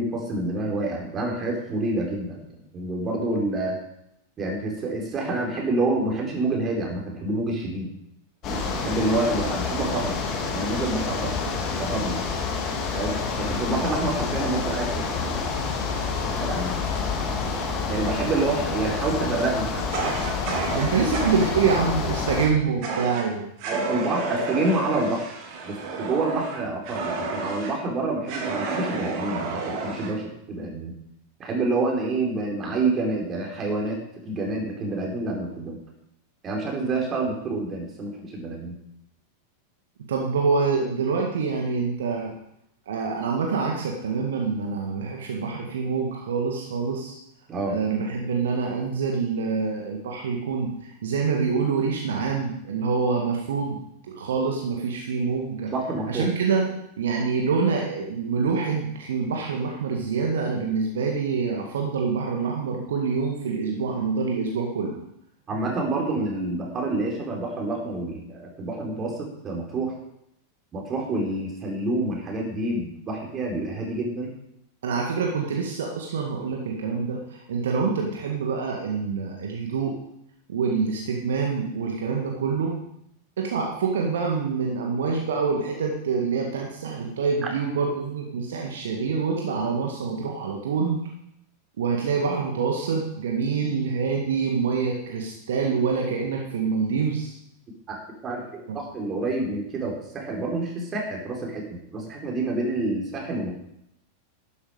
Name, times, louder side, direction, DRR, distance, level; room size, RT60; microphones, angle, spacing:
voice 1, 0.0-2.4 2.7-3.8 4.4-7.9 8.4-10.2 10.5-11.4 11.8-12.2 12.9-15.3 16.2-16.8 17.2-17.6 17.9-19.8 20.4-21.1 23.7-25.3 25.6-30.9 31.4-34.0 34.2-35.8 36.4-38.8 47.5-47.8 55.7-56.3 65.5-69.9 70.7-74.3 97.9-98.0 98.2-103.5, right 2 dB, 25° right, 0 dB, 4.1 m, -28 dB
sound 1, 8.4-22.5, left 5 dB, 35° left, 2.3 m, -28 dB
Fire, 19.9-21.5 22.8-23.3 23.6-27.8 28.3-30.1, right 3 dB, 45° right, 3.1 m, -30 dB
voice 2, 20.7-23.5 40.1-42.3 42.9-47.2 47.7-53.8 54.2-55.7 56.1-56.7 57.0-65.0 74.8-79.9 80.5-82.8 83.4-91.0 91.8-97.3, right 5 dB, 60° right, 1 dB, 1.9 m, -26 dB
12.0 x 11.0 x 5.0 m, 0.77 s
figure-of-eight pair, 90°, 0 cm